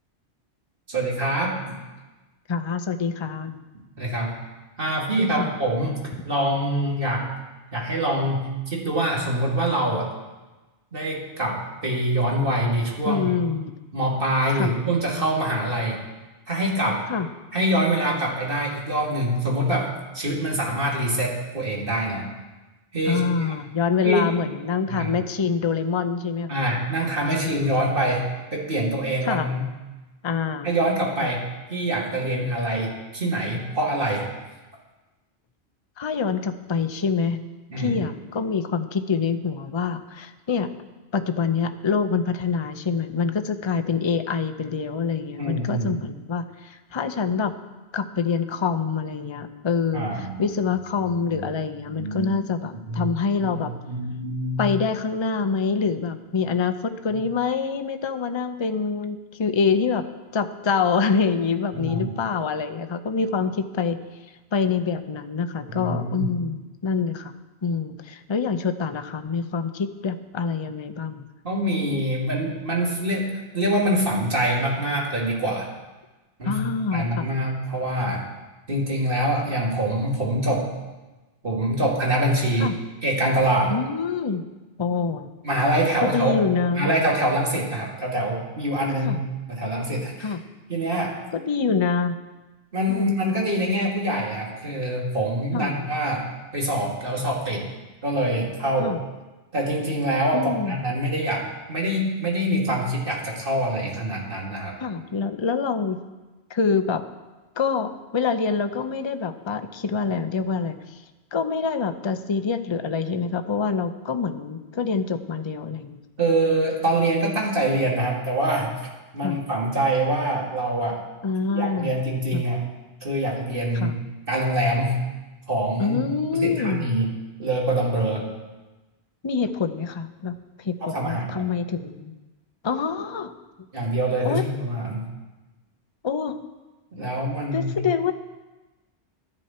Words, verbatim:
สวัสดีครับค่ะสวัสดีค่ะสวัสดีครับอ่าพี่ครับผค่ะมลองอยากอยากให้ลองคิดดูว่าสมมุติว่าเราอ่ะได้กลับไปย้อนวัยในช่วอืงม มปลายหรือช่วงค่ะจะเข้ามหาลัยถ้าให้กลับค่ะให้ย้อนเวลากลับไปได้อีกรอบหนึ่งสมมุติแบบชีวิตมันสามารถรีเซ็ตตัวเองได้นะพี่อ่าย้อนเวพี่ลาเหมือนนั่งอ่า ทานแมชชีนโดเรมอนใช่ไหมอ่าคะนั่งทำแมชชีนย้อนไปไปเปลี่ยนตัวเองวัค่ะนนั้นอ่าถ้าย้อนกลับไปพี่อยากจะเรียนอะไรที่ไหนเพราะอะไรถ้าย้อนกลับไปใช่ไหมอืมพี่อ่ะก็มีความคิดอยู่ในหัวว่าเนี่ยปัจจุบันเนี้ยโลกมันพัฒนาใช่ไหมมันก็จะกลายเป็น เอ ไอ ไปแล้วอะไรเงี้ยอืมอืมมันก็จะเหมือนว่าถ้าฉันแบบกลับไปเรียนคอมอะไรเงี้ยเอออ่วิาศวะคอมหรืออะไรเงี้ยมันก็น่าจะแบบทำให้เราแบบไปได้ข้างหน้าไหมหรือแบบมีอนาคตกว่านี้ไหมไม่ต้องมานั่งเป็น คิว เอ ที่แบบจับเจ้าอะไรอย่างงี้แบบนี้หรือเปล่าอะไรเงี้ยเขาก็มีความคิดไป ไปในแบบนั้นนะคะก็อืมนั่นเลยค่ะอืมแล้วอย่างโชตะล่ะคะมีความคิดแบบอะไรยังไงบ้างก็มีมันมันเรียกเรียกว่ามันฝังใจมากๆเลยดีกว่ามันอ่าฝังใจค่ะมากๆเพราะว่าจริงๆแล้วอะอย่างผมผมจบผมจบคณะบัญชีค่ะเอกการตลาด อืมโอ้มหาลัยแถวแถวก็ดีอยู่นะมหาลัยแถวแถวรังสิตนะครับแถวแถวมีอยู่อันหนึงค่ะแถวรังสิตค่ะทีเนี้ยก็ดีอยู่นะมันอืมมันก็ดีในแง่ผู้ใหญ่ครับคือผมดันค่ะว่าไปสอบแล้วสอบติดก็เลยเข้าค่ะแต่จริงๆแล้วอืก่อนหน้านั้นมไม่ได้อยากไม่ได้ไม่ได้มีความคิดอยากจะเข้าอะไรขนาดนั้นนะครับค่ะแล้วแล้วเราคือแบบก็เวลาเรียนเราก็ไม่ได้แบบว่าคิดว่าอะไรเรียกว่าอะไรก็ไม่ได้แบบจะซีเรียสหรืออะไรใช่ไหมคะเพราะว่าเราก็เหมือนก็เรียนจบมาแล้วอะไรอย่างเงี้ยคือตอนเรียนก็ตั้งใจเรียนนะครับแต่ว่ามันฝัค่ะงใจว่าเราอะอ่อยากเรียนาจริงๆอะคืออยากเรียนค่ะ การโรงแรมของอืดุสิตธานีมเลอกอร์ดองเบลอ มีเหตุผลไหมคะแบบเหตุชอบผลแบบทำอาหารครับทำไมถึงอ๋ออย่างเดียวเลยคือโอ๊ยชอบทำอาหารโอ้แล้วมันนั่นแสดงว่า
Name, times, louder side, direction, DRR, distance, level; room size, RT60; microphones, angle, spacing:
voice 1, 0.9-1.8 4.0-4.3 4.8-7.3 7.7-10.1 10.9-13.3 13.9-16.0 16.5-17.1 17.5-22.2 22.9-23.3 24.0-24.2 24.9-25.1 26.5-29.7 30.6-34.2 37.7-38.0 45.4-46.0 49.9-50.5 51.3-51.4 52.0-52.3 52.9-53.1 53.4-53.6 53.9-54.7 61.7-62.1 65.7-66.3 71.4-75.7 76.4-76.6 76.9-78.2 78.7-80.7 81.4-82.7 83.0-83.7 85.4-86.4 86.7-89.2 89.5-90.3 90.7-91.2 92.7-96.2 96.5-97.6 98.0-98.9 99.5-104.7 116.2-118.7 119.1-121.0 121.5-122.6 123.0-123.9 124.3-125.0 125.5-126.0 126.3-127.1 127.4-128.2 130.8-131.4 133.7-135.1 136.9-137.8, right 1 dB, 50° right, -2 dB, 2.7 m, -25 dB
voice 2, 2.5-3.6 5.4-5.5 13.1-13.7 14.5-14.7 17.1-17.3 23.1-26.6 27.3-27.5 29.2-29.5 30.2-30.7 31.2-31.3 36.0-37.4 37.8-40.7 41.1-47.5 47.9-53.7 54.6-60.0 60.3-64.0 64.5-67.3 67.6-71.2 76.4-77.3 82.6-82.7 83.7-84.4 84.8-85.3 86.0-86.9 89.0-89.2 90.2-90.4 91.3-92.2 92.9-93.1 95.5-95.7 98.8-99.0 100.3-100.8 104.8-106.0 106.5-107.0 107.6-111.0 111.3-116.0 119.2-119.4 121.2-122.0 122.3-122.4 123.7-123.9 125.8-126.9 129.2-132.1 132.6-133.3 134.2-134.4 136.0-136.4 137.5-138.1, left 5 dB, 30° left, 9 dB, 0.6 m, -26 dB
14.0 x 11.0 x 4.4 m, 1.1 s
omnidirectional pair, 1.2 m